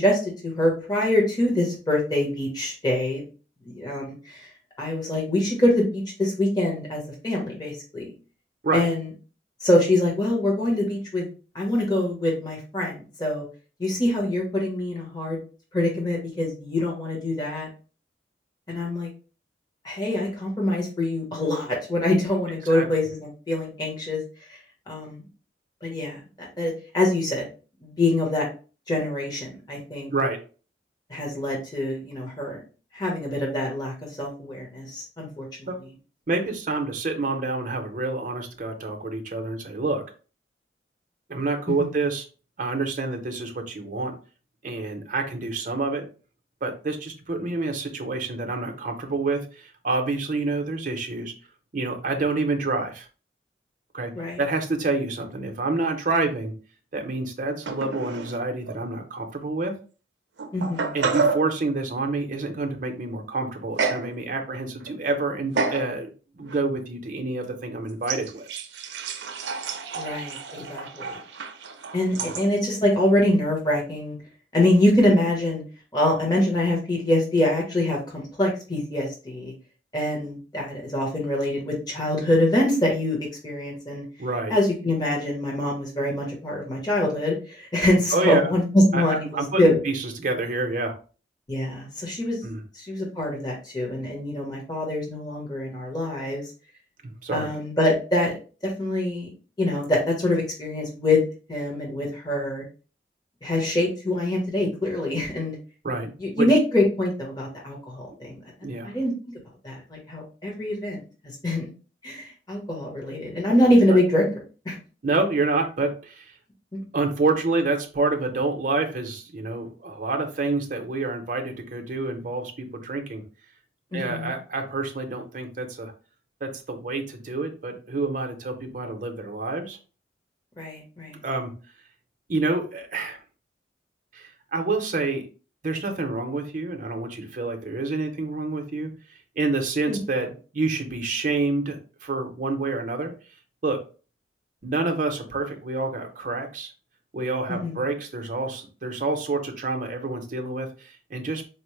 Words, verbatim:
suggested to her prior to this birthday beach day, the, um, I was like, "We should go to the beach this weekend as a family," basically, Right. and so she's like, "Well, we're going to the beach with I wanna go with my friend, so you see how you're putting me in a hard predicament because you don't wanna do that?" And I'm like, "Hey, I compromise for you a lot when I don't wanna go to Exactly. places, I'm feeling anxious." Um, but yeah, that that as you said, being of that generation, I think, Right. has led to, you know, her having a bit of that lack of self-awareness, So, unfortunately. maybe it's time to sit mom down and have a real honest to God talk with each other and say, "Look, I'm not cool with Mhm. this. I understand that this is what you want, and I can do some of it, but this just put me in a situation that I'm not comfortable with. Obviously, you know, there's issues. You know, I don't even drive. Okay. Right. That has to tell you something. If I'm not driving, that means that's a level of anxiety that I'm not comfortable with. Mhm. And you forcing this on me isn't going to make me more comfortable. It's going to make me apprehensive to ever and uh, go with you to any other thing I'm invited with." Right, exactly. And and it's just, like, already nerve-wracking. I mean, you can imagine well, I mentioned I have P T S D, I actually have complex P T S D, and that is often related with childhood events that you experience, and Right. as you can imagine, my mom was very much a part of my childhood, and Oh, so yeah. one plus I, I, one I'm equals putting the two. pieces together here. Yeah. Yeah, so she was Mhm. she was a part of that too, and and, you know, my father's no longer in our lives, Sorry. um, but that definitely you know, that that sort of experience with him and with her has shaped who I am today, clearly, and Right. you you Which, make a great point, though, about the alcohol thing, that that yeah. I didn't think about that, like, how every event has been alcohol related, and I'm not even a big drinker. No, you're not. But Mm, unfortunately, that's part of adult life is, you know, a lot of things that we are invited to go do involves people drinking. mhm. Yeah, I, I personally don't think that's a that's the way to do it, but who am I to tell people how to live their lives? Right, right. Um, you know, I will say there's nothing wrong with you, and I don't want you to feel like there is anything wrong with you in the sense Thank that you. you should be shamed for one way or another. Look, none of us are perfect. We all got cracks. We all have Mhm. breaks. There's all s- there's all sorts of trauma everyone's dealing with, and just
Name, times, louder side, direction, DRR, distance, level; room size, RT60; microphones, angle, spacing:
voice 1, 0.0-3.3 3.7-4.5 4.8-8.1 8.7-9.1 9.6-11.3 11.5-13.4 13.8-15.4 15.7-17.7 18.7-19.1 19.8-24.2 24.5-24.6 24.9-25.2 25.8-27.4 27.8-28.5 28.9-30.1 31.1-32.6 32.9-35.7 41.7-41.9 54.1-54.4 60.5-61.0 70.0-71.2 71.9-74.2 74.5-75.6 75.9-79.5 79.9-84.0 84.5-89.8 91.5-92.4 92.7-96.4 97.3-98.3 98.8-99.3 99.6-101.2 101.5-102.6 103.4-105.6 106.2-108.4 108.8-109.1 109.6-111.0 111.4-111.7 112.0-114.3 114.6-114.8 116.7-116.8 123.9-124.3 130.6-131.2 139.9-140.0 147.5-147.8, left 1 dB, 20° left, -2 dB, 0.9 m, -24 dB
voice 2, 36.3-40.0 41.3-42.3 42.6-44.1 44.6-46.0 46.6-51.3 51.7-53.1 53.9-54.1 54.4-56.5 56.9-59.7 60.9-68.5 84.2-84.5 88.1-88.5 88.9-90.9 92.4-92.6 97.0-97.5 105.8-106.1 106.4-106.5 108.6-108.9 113.9-114.0 115.0-116.3 116.9-123.2 123.9-125.9 126.4-129.8 131.2-131.5 132.3-133.2 134.1-135.2 135.6-138.9 139.4-140.3 140.5-143.1 143.6-143.8 144.6-146.7 147.1-151.5, right 3 dB, 45° right, 3 dB, 0.6 m, -28 dB
sound 1, 57.6-58.4 58.6-58.8 59.7-59.8 60.4-61.5 63.8-64.1 64.5-64.9 65.6-65.9 66.5-66.6 68.0-72.5, right 4 dB, 85° right, 0.5 m, -29 dB
4.3 x 2.0 x 3.1 m, 0.36 s
head